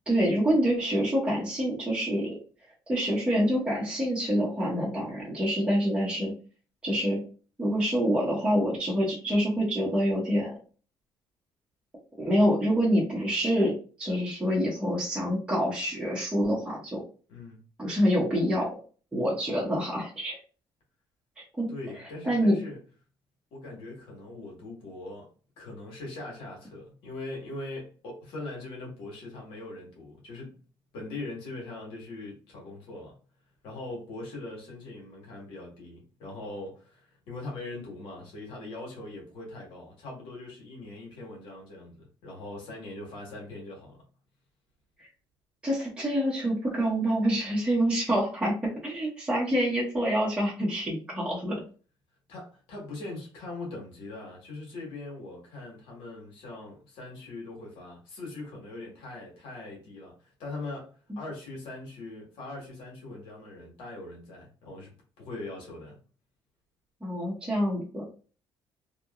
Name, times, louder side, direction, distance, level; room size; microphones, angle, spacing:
voice 1, 0.1-2.4 2.9-6.3 6.8-7.2 7.6-10.6 12.2-17.0 17.8-18.7 19.1-20.4 21.6-21.7 22.2-22.6 45.6-51.6 67.0-68.0, equal, 10° right, 1.1 m, -26 dB
voice 2, 17.3-17.6 21.7-22.8 23.5-25.3 25.6-30.6 30.9-33.1 33.6-44.0 52.3-66.0, left 2 dB, 80° left, 1.5 m, -41 dB
2.9 x 2.7 x 2.4 m
cardioid pair, 110°, 9 cm